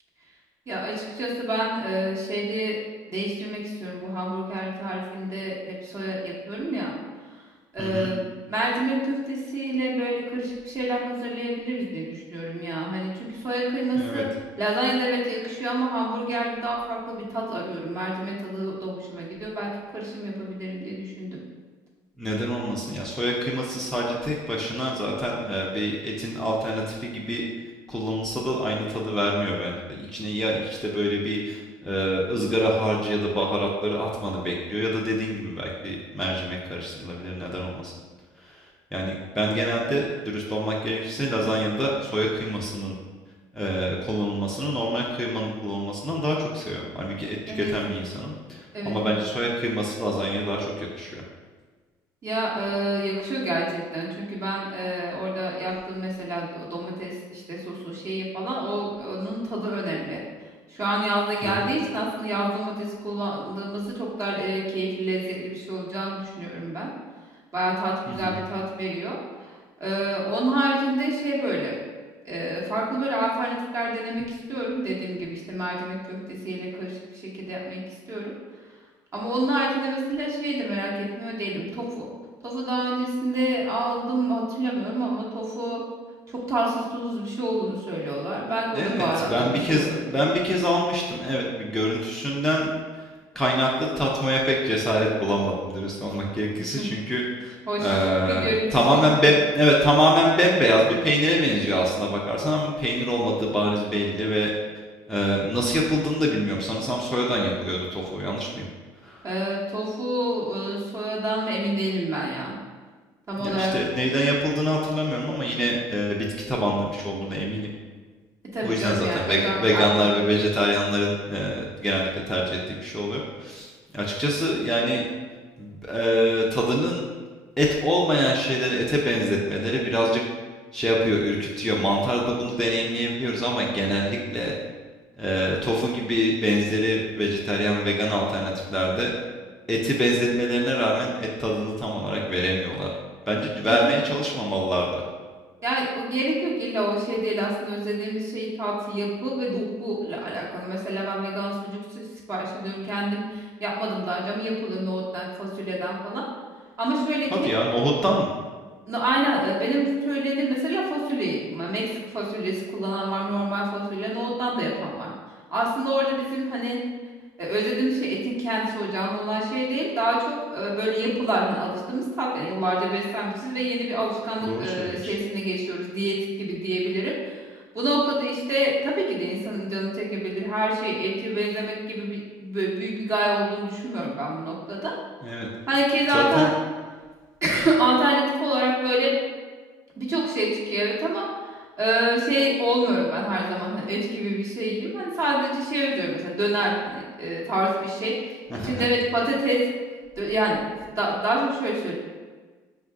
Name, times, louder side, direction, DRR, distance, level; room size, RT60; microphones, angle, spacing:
voice 1, 0.7-2.8 3.1-6.9 7.7-14.3 14.6-21.4 47.5-47.8 48.7-49.2 52.2-60.2 60.7-66.9 67.5-69.5 69.8-71.8 72.2-78.3 79.1-82.1 82.4-85.8 86.3-90.0 96.5-96.9 97.7-99.3 109.2-112.6 113.3-113.7 118.5-120.2 143.7-144.0 145.6-156.2 156.8-157.5 158.9-165.1 165.5-166.8 167.4-184.9 185.7-186.5 187.4-189.1 190.0-199.6 200.2-201.9, right 1 dB, 40° right, -4 dB, 1.1 m, -27 dB
voice 2, 7.8-8.1 13.9-14.2 22.2-27.4 27.9-37.9 38.5-38.6 38.9-42.9 43.5-51.2 61.4-61.5 68.1-68.4 88.7-92.7 93.3-104.5 105.1-108.7 109.0-109.2 113.4-117.7 118.6-125.0 125.6-127.0 127.6-130.2 130.7-134.5 135.2-139.1 139.7-142.9 143.3-145.0 157.3-158.3 174.4-175.2 185.2-185.5 186.1-186.5 198.5-198.8, equal, 5° left, -4 dB, 0.6 m, -25 dB
4.6 x 2.5 x 3.5 m, 1.4 s
cardioid pair, 95°, 8 cm